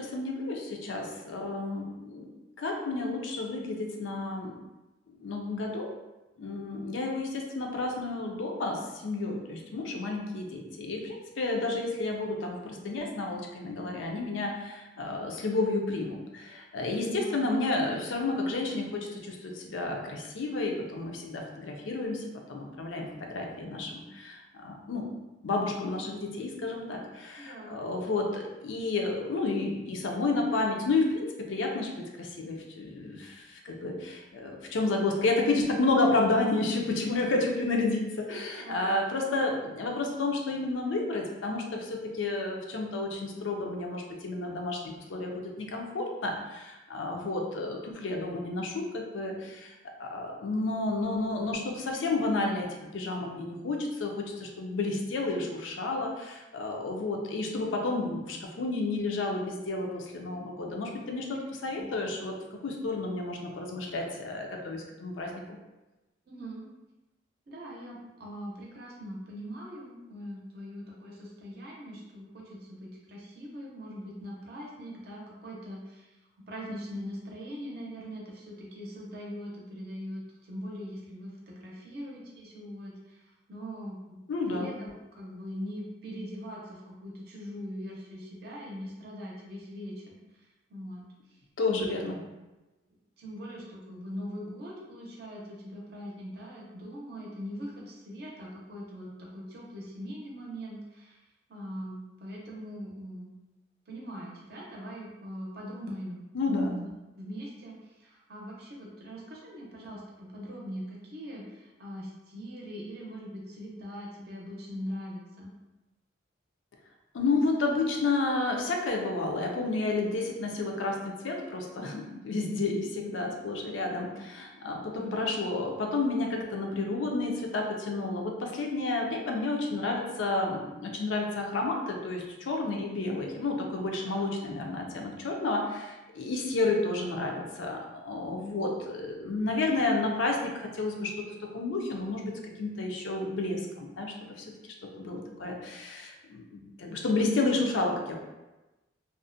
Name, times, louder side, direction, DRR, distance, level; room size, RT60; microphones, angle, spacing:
voice 1, 0.0-2.3 2.6-4.6 5.2-5.9 6.4-25.1 25.4-44.8 45.1-49.7 50.0-52.7 52.9-61.3 61.6-62.3 62.6-65.6 84.3-84.7 91.6-92.2 106.3-106.8 117.1-137.8 138.0-144.4 145.0-148.1, left 3 dB, 80° left, 1 dB, 0.4 m, -31 dB
voice 2, 17.0-17.5 27.4-27.8 38.6-38.9 61.3-61.4 61.8-61.9 66.3-66.7 67.5-76.1 76.5-83.2 83.5-84.2 84.5-90.2 90.7-91.0 91.7-91.9 93.2-101.2 101.5-103.3 103.9-106.9 107.2-107.8 108.0-115.5 124.9-125.2 134.0-134.2, equal, 55° right, -3 dB, 0.6 m, -41 dB
2.4 x 2.0 x 2.5 m, 1.1 s
head